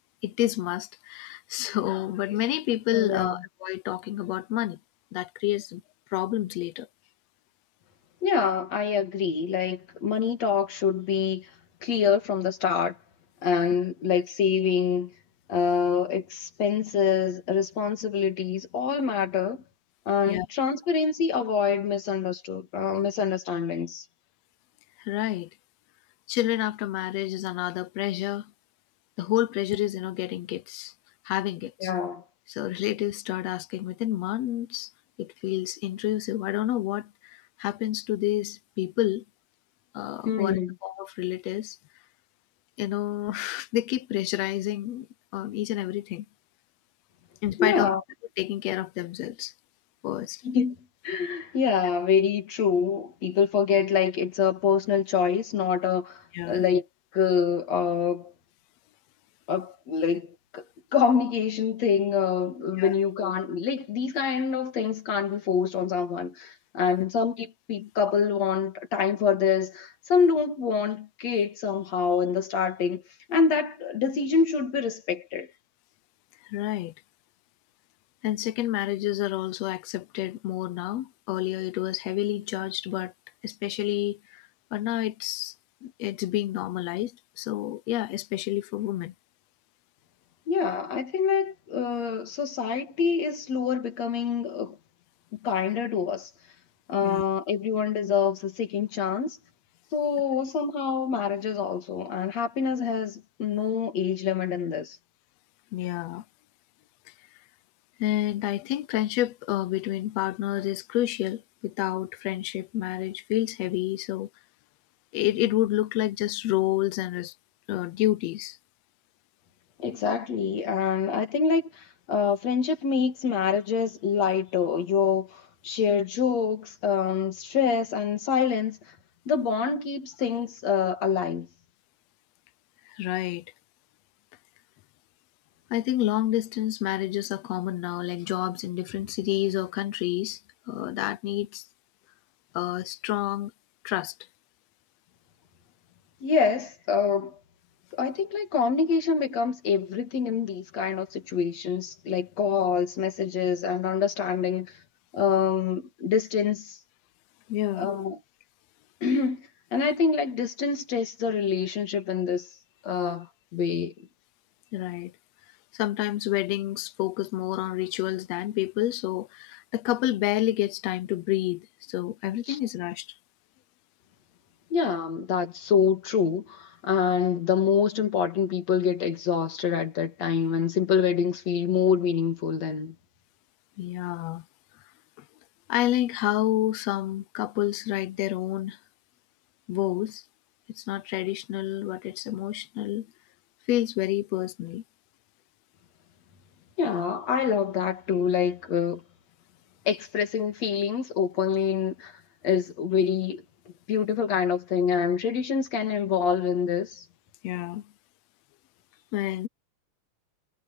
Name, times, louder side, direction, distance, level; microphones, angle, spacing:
voice 1, 0.2-4.8 5.1-5.8 6.1-6.9 20.3-20.5 25.0-25.5 26.3-28.5 29.2-30.9 31.2-31.9 32.5-34.9 35.2-39.2 39.9-41.8 42.8-45.1 45.3-46.2 47.4-47.9 48.4-49.5 50.0-50.4 56.3-56.6 62.8-62.9 76.4-76.9 78.2-83.1 83.4-85.5 85.8-89.1 97.0-97.2 105.7-106.2 108.0-114.3 115.1-117.3 117.7-118.6 132.9-133.4 135.7-140.4 140.7-141.7 142.5-143.5 143.8-144.1 157.5-157.9 164.7-165.1 165.7-173.1 183.8-184.4 185.7-188.8 189.7-190.2 190.7-193.1 193.7-194.8 207.4-207.9 209.1-209.5, left 15 dB, 85° left, 1.5 m, -29 dB
voice 2, 2.9-3.4 8.2-11.5 11.8-13.0 13.4-15.1 15.5-19.6 20.1-24.0 31.8-32.2 40.2-40.7 47.6-48.0 50.4-50.8 51.0-56.8 57.1-58.3 59.5-60.7 60.9-73.0 73.3-75.5 90.5-94.8 95.4-96.3 96.9-99.4 99.9-105.0 119.8-128.9 129.3-131.5 146.2-147.4 147.9-154.7 155.1-156.8 157.8-158.2 159.0-162.5 162.8-163.9 172.5-172.6 174.7-182.9 196.8-199.0 199.9-202.1 202.4-203.4 203.9-207.0, left 7 dB, 55° left, 3.3 m, -26 dB
omnidirectional pair, 3.9 m